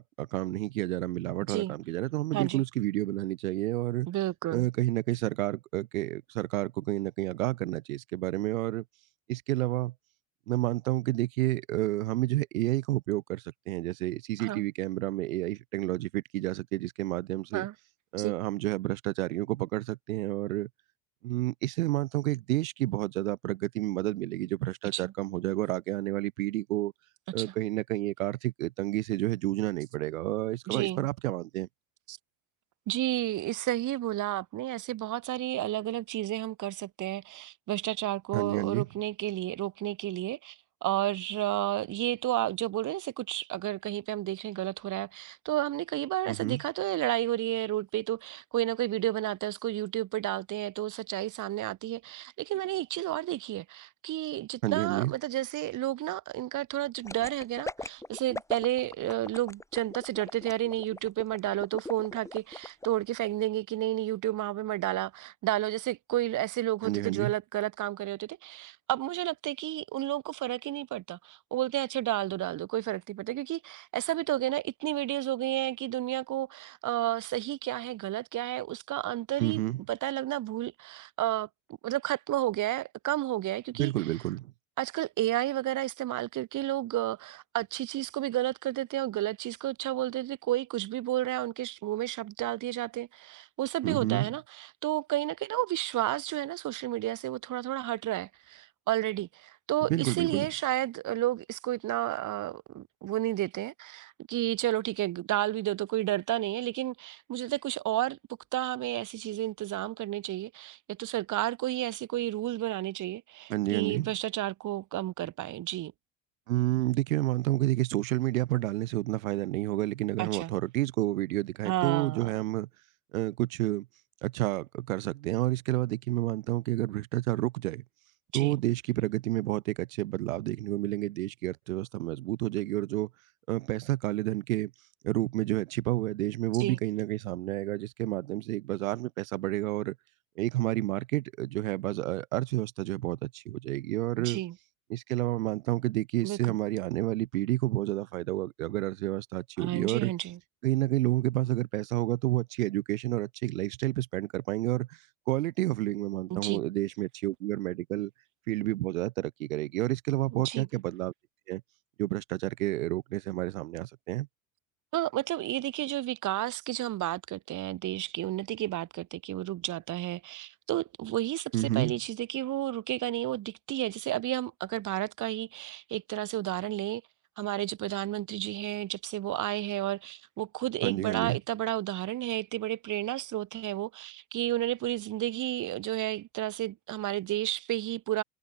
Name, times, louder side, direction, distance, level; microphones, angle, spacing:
voice 1, 0.0-4.1 4.5-8.8 9.3-9.9 10.5-17.7 18.1-20.7 21.2-26.9 27.3-31.7 38.3-38.9 46.3-46.6 54.6-55.1 66.8-67.3 79.4-79.8 83.7-84.5 93.8-94.3 99.9-100.5 113.5-114.1 116.5-122.7 123.1-123.9 124.2-127.8 128.3-133.1 133.5-134.7 135.0-140.0 140.4-144.4 144.9-150.1 150.6-155.0 155.3-158.1 158.5-161.1 161.5-161.6 162.0-164.3 171.5-171.9 180.8-181.4, right 17 dB, 80° right, 2.8 m, -30 dB
voice 2, 4.1-4.7 14.4-14.7 17.5-17.7 18.2-18.3 24.9-25.1 27.4-27.5 30.7-31.1 32.1-32.2 32.9-40.6 40.8-79.6 79.9-81.5 81.8-83.9 84.8-108.2 108.5-115.9 120.2-120.5 121.6-122.3 128.3-128.5 136.6-136.8 144.2-144.5 146.2-146.6 149.6-150.4 156.3-156.6 160.4-160.7 164.9-177.0 177.4-188.2, right 14 dB, 45° right, 2.5 m, -31 dB
sound 1, 57.0-62.9 63.2-63.3, left 2 dB, 5° left, 4.7 m, -39 dB
hypercardioid pair, 95°, 41 cm